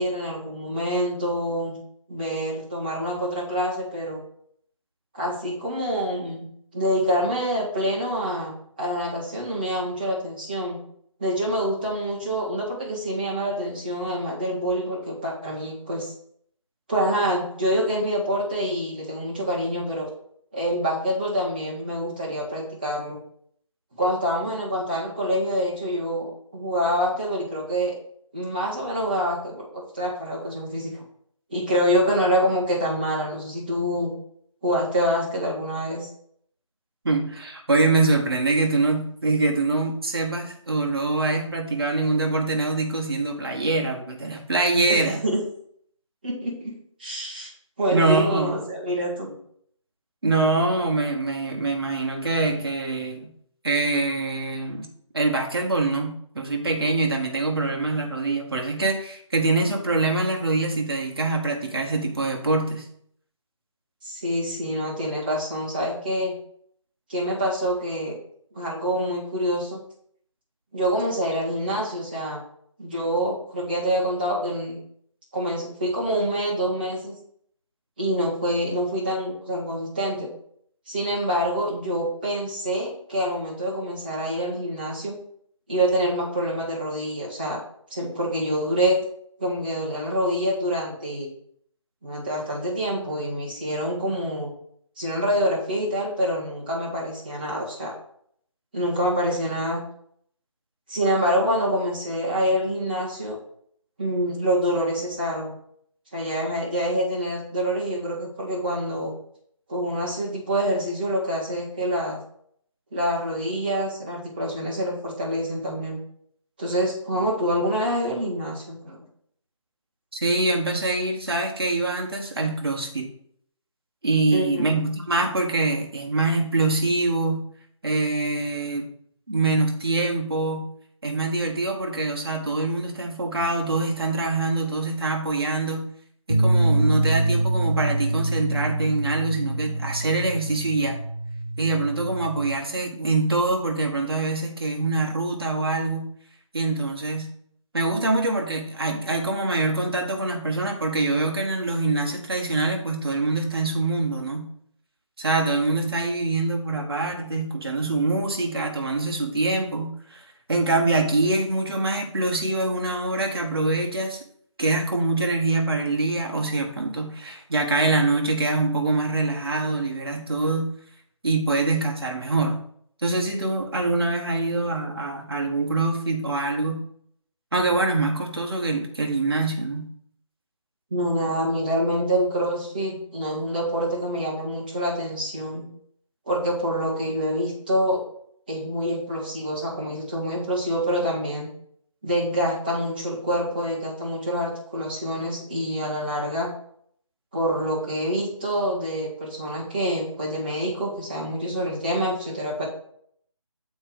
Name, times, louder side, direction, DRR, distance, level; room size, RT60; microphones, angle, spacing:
voice 1, 0.0-1.8 2.1-4.2 5.1-6.5 6.7-10.8 11.2-16.1 16.9-20.1 20.5-23.2 24.0-27.9 28.3-29.7 29.9-30.9 31.5-34.1 34.6-36.1 44.9-45.4 46.2-46.7 47.0-47.5 47.8-49.4 64.0-66.3 67.1-68.1 68.5-69.8 70.7-72.4 72.8-74.8 75.3-77.1 78.0-80.3 80.9-85.1 85.7-87.6 87.9-89.0 89.4-91.3 92.0-94.5 95.0-97.9 98.7-99.8 100.9-103.4 104.0-105.5 106.1-109.1 109.7-112.2 112.9-116.0 116.6-119.0 124.3-124.7 180.9-185.6 186.3-188.0 188.5-191.5 192.0-196.5 197.3-202.6, equal, 15° right, -7 dB, 1.5 m, -26 dB
voice 2, 37.0-45.2 47.9-48.6 50.2-53.3 53.6-54.9 55.1-62.8 120.1-123.1 124.0-127.5 127.8-128.9 129.3-130.7 131.0-135.9 136.3-141.0 141.6-146.1 146.5-147.3 147.7-154.5 155.2-160.2 160.5-164.2 164.6-170.7 171.2-172.6 173.0-176.8 177.5-179.9, right 2 dB, 45° right, 2 dB, 1.4 m, -24 dB
sound 1, 136.3-142.6, right 1 dB, 25° left, 0.4 m, -25 dB
7.1 x 4.5 x 5.2 m, 0.65 s
figure-of-eight pair, 180°, 17 cm